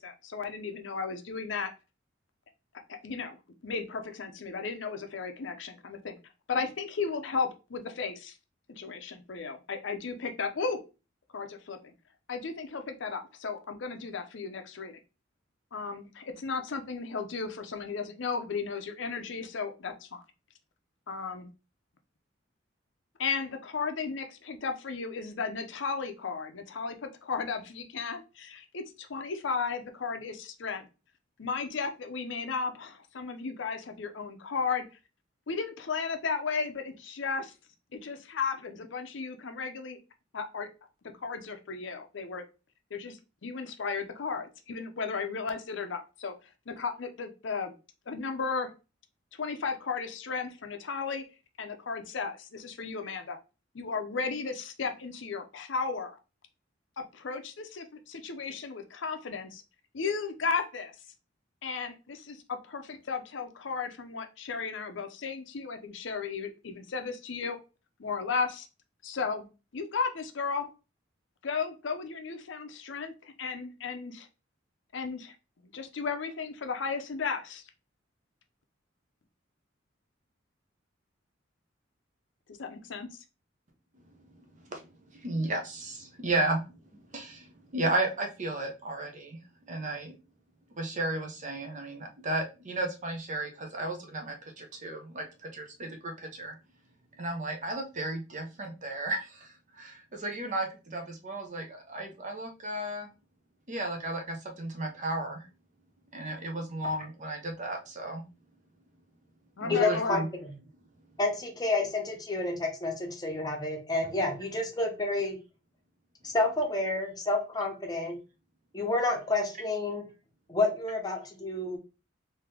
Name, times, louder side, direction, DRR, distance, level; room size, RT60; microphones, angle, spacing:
voice 1, 0.0-1.7 2.9-3.4 3.6-6.2 6.5-8.3 8.7-10.8 11.3-11.9 12.3-15.0 15.7-20.2 21.1-21.5 23.2-30.9 31.4-34.8 35.5-37.5 37.9-40.0 40.3-40.7 41.2-42.4 42.9-46.3 46.7-47.7 48.1-48.7 49.3-51.2 51.6-53.4 53.7-56.1 57.1-59.6 59.9-60.9 61.6-67.6 68.0-68.7 69.0-69.5 69.7-70.7 71.4-74.3 74.9-75.3 75.7-77.6 82.5-83.2 109.6-110.2, left 5 dB, 70° left, 6 dB, 0.6 m, -34 dB
voice 2, 84.3-84.8 85.1-89.4 89.7-90.1 90.8-96.6 97.2-103.1 103.7-105.5 106.1-108.2 109.6-110.3, right 2 dB, 40° right, 3 dB, 0.8 m, -34 dB
voice 3, 109.7-110.2 111.2-115.4 116.2-118.2 118.7-120.1 120.5-121.8, left 2 dB, 20° left, 2 dB, 0.8 m, -29 dB
3.7 x 2.7 x 3.3 m, 0.30 s
head